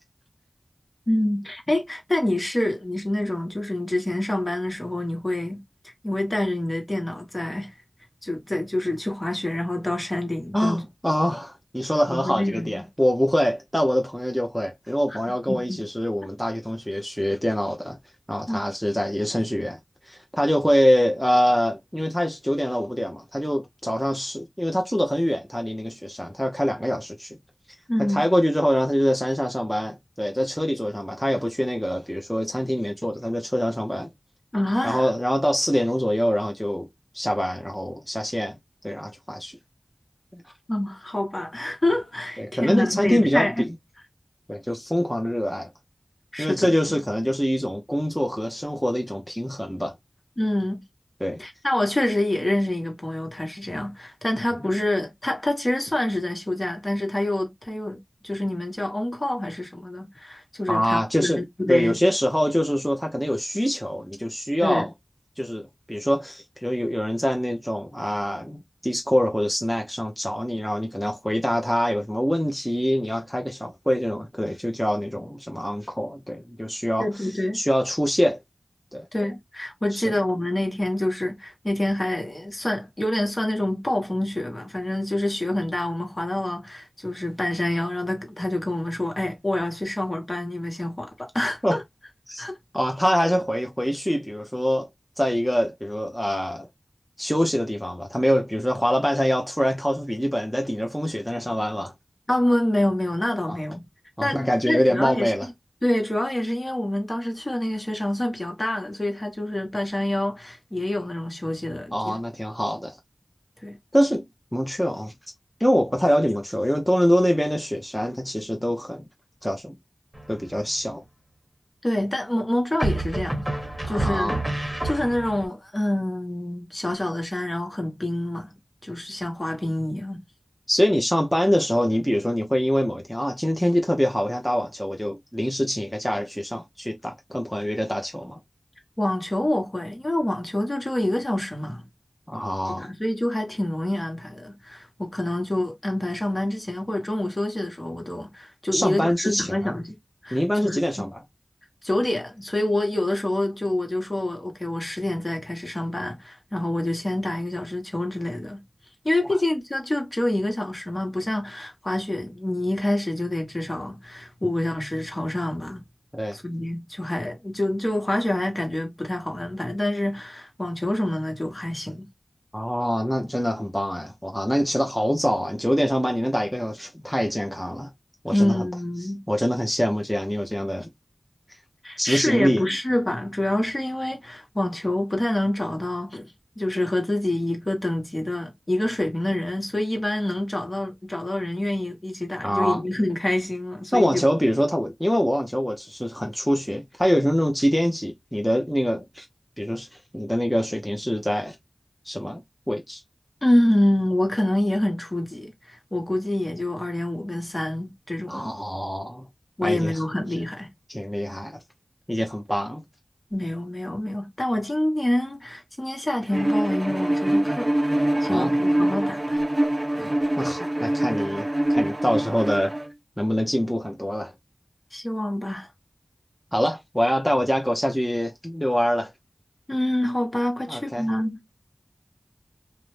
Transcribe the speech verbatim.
嗯，哎，但你是你是那种，就是你之前上班的时候，你会你会带着你的电脑在就在就是去滑雪，然后到山顶跟啊啊，你说的你很好，会那种。这个点我不会，但我的朋友就会，因为我朋友跟我一起是我们大学同学学电脑的，然后他是在也是程序员，他就会呃，因为他是九点到五点嘛，他就早上是因为他住的很远，他离那个雪山，他要开两个小时去，他开嗯过去之后，然后他就在山上上班，对，在车里坐着上班，他也不去那个比如说餐厅里面坐的，他在车上上班，然后啊，然后到四点钟左右，然后就下班，然后下线，对，然后去滑雪。嗯，好吧，对，可能那天呐，这也餐厅比较太比，对，就疯狂的热爱吧，因为是的，这就是可能就是一种工作和生活的一种平衡吧。嗯。对，那我确实也认识一个朋友，他是这样，但他不是他他其实算是在休假，但是他又他又就是你们叫 on call 还是什么的，就是他啊，就就是对，有得些时候就是说他可能有需求，你就需对要，就是比如说，比如有有人在那种啊 Discord 或者 Slack 上找你，然后你可能要回答他有什么问题，你要开个小会这种，对，就叫那种什么 uncle，对，你就需对要对对需要出现，对，对，我记是的。得我们那天就是那天还算有点算那种暴风雪吧，反正就是雪很大，我们滑到了就是半山腰，然后他他就跟我们说，哎，我要去上会儿班，你们先滑吧。啊，他还是回回去，比如说在一个，比如说呃休息的地方吧，他没有，比如说滑了半山腰，突然掏出笔记本在顶着风雪在那上班嘛。啊，没没有没有，那倒没啊有。啊，那但感觉有点但主要也是冒昧了。对，主要也是因为我们当时去的那个雪场算比较大的，所以它就是半山腰也有那种休息的地哦，方。那挺好的。对，但是蒙特利尔，因为我不太了解蒙特利尔，因为多伦多那边的雪山它其实都很叫什么，都比较小对，但蒙蒙特利尔也是这样，就是啊。就是那种嗯小小的山，然后很冰嘛，就是像滑冰一样。所以你上班的时候，你比如说你会因为某一天啊，今天天气特别好，我想打网球，我就临时请一个假日去上去打，跟朋友约着打球嘛。网球我会，因为网球就只有一个小时嘛。对吧？啊，所以就还挺容易安排的。我可能就安排上班之前或者中午休息的时候，我都就一上班之个小时、两个前啊，小时，你一般是几点上班？九点。所以我有的时候就我就说我 OK，我十点再开始上班，然后我就先打一个小时球之类的。因为毕竟就就只有一个小时嘛，不像滑雪，你一开始就得至少五个小时朝上吧。对，所以就还就就滑雪还感觉不太好安排，但是网球什么的就还行。哦，那真的很棒哎！我靠，那你起得好早啊！你九点上班，你能打一个小时，太健康了。我真的很，嗯，我真的很羡慕这样，你有这样的执是也不行力。是吧？主要是因为网球不太能找到，就是和自己一个等级的一个水平的人，所以一般能找到找到人愿意一起打就已啊。经很开心了，所以就那网球，比如说他我，因为我网球我只是很初学，他有时候那种几点几，你的那个，比如说是你的那个水平是在什么位置？嗯，我可能也很初级，我估计也就二点五跟三这种，哦，我那已经也没有很厉害。挺厉害了，已经很棒了。没有没有没有，但我今年今年夏天报了一门网球的课，希望可啊，以好好打打。那好，那看你看你到时候的能不能进步很多了。希望吧。好了，我要带我家狗下去遛弯儿了。嗯，好吧，快去吧。OK。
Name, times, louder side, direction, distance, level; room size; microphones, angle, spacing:
voice 1, 1.1-5.6 6.0-7.7 8.2-10.8 12.1-12.8 15.5-15.8 18.5-18.6 27.9-28.2 34.5-35.0 40.7-43.7 46.3-46.7 50.4-50.8 51.4-62.0 64.6-64.9 77.0-77.6 79.1-91.8 92.4-92.5 102.3-103.8 104.2-105.3 105.8-112.2 113.6-113.8 121.8-123.5 123.9-124.4 124.8-128.5 128.8-130.2 139.0-141.8 142.7-150.0 150.2-151.1 151.8-158.6 159.0-165.8 166.3-172.1 178.3-179.2 181.8-186.3 186.6-194.2 203.4-208.4 209.6-210.7 213.3-219.4 224.9-225.7 229.7-231.4, left 1 dB, 40° left, 1.0 m, -26 dB
voice 2, 10.5-18.0 18.3-19.8 20.0-27.4 28.1-34.1 34.8-36.9 37.1-38.6 38.8-39.6 40.3-40.4 42.4-43.7 44.5-45.7 46.4-49.9 51.2-51.4 60.7-61.4 61.7-64.9 65.4-77.1 77.5-78.4 78.9-79.1 79.9-80.1 91.6-91.8 92.3-92.5 92.7-94.9 95.2-96.7 97.2-101.9 103.5-103.6 104.2-105.5 111.9-113.0 113.9-114.3 114.5-115.1 115.6-119.1 119.4-119.8 120.3-121.0 123.8-124.4 130.7-138.4 142.3-142.9 148.7-149.8 150.3-151.2 166.1-166.4 172.5-177.9 178.2-178.7 179.3-180.9 182.0-182.6 192.4-192.8 193.9-199.3 199.6-201.6 202.1-203.0 208.3-209.3 209.6-210.0 210.9-211.6 212.1-212.8 218.2-218.6 219.9-222.7 223.2-224.3 226.5-229.1 230.7-231.1, equal, 5° left, 0.6 m, -24 dB
sound 1, 120.1-120.7 122.8-125.5, right 2 dB, 15° right, 1.0 m, -29 dB
Bowed string instrument, 216.3-222.9, right 1 dB, 40° right, 0.4 m, -24 dB
2.5 x 2.0 x 3.0 m
wide cardioid pair, 45°, 0 cm